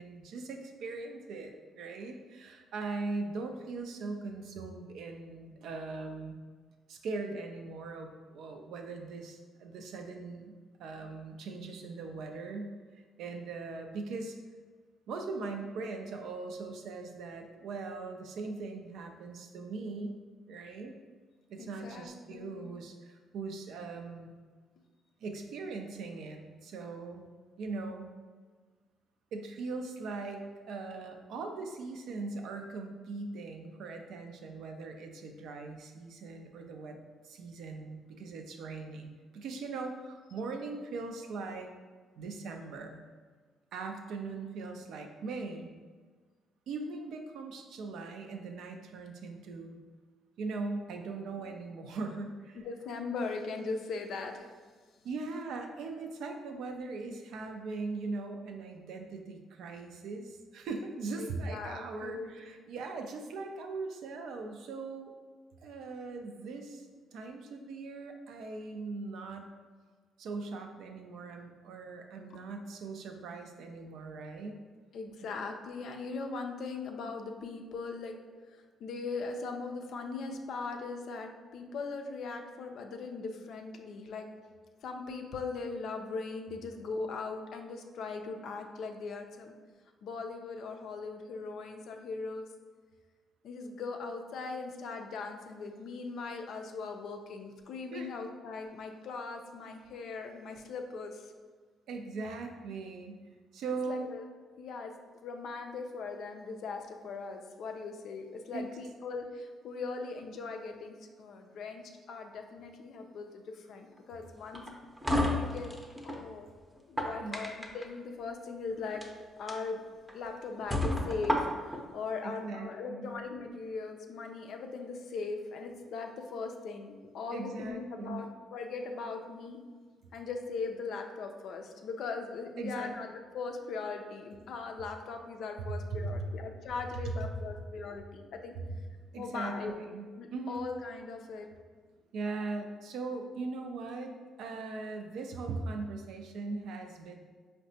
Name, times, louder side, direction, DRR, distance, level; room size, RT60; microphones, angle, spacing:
voice 1, 0.0-6.4 6.9-14.4 15.1-20.2 20.5-20.9 21.5-24.4 25.2-27.3 27.6-28.1 29.3-37.0 37.2-41.7 42.2-43.0 43.7-45.7 46.7-49.8 50.4-52.6 55.0-65.1 65.6-66.9 67.1-69.5 70.2-74.6 97.9-98.2 101.9-103.2 103.5-104.1 108.5-108.7 117.2-117.4 122.2-123.1 127.3-128.3 132.6-133.0 135.7-135.8 136.0-136.3 137.0-137.1 138.7-138.8 139.1-140.7 142.1-147.2, right 3 dB, 70° right, 4 dB, 0.4 m, -40 dB
voice 2, 21.6-22.5 52.6-54.5 61.2-62.3 72.3-72.4 74.9-78.1 78.5-84.2 84.8-89.5 90.0-92.5 93.4-101.3 103.9-104.2 104.6-104.9 105.2-114.6 115.3-115.7 116.0-116.5 116.9-119.0 119.4-119.8 120.1-129.6 130.1-138.5 139.2-139.8 140.2-141.5, left 4 dB, 65° left, 4 dB, 0.4 m, -39 dB
sound 1, 114.5-116.2 116.8-117.9 118.8-119.1 119.5-119.6 120.1-120.2 120.7-121.8, left 1 dB, 10° right, 0.6 m, -31 dB
4.8 x 2.1 x 2.7 m, 1.5 s
hypercardioid pair, 50°, 0 cm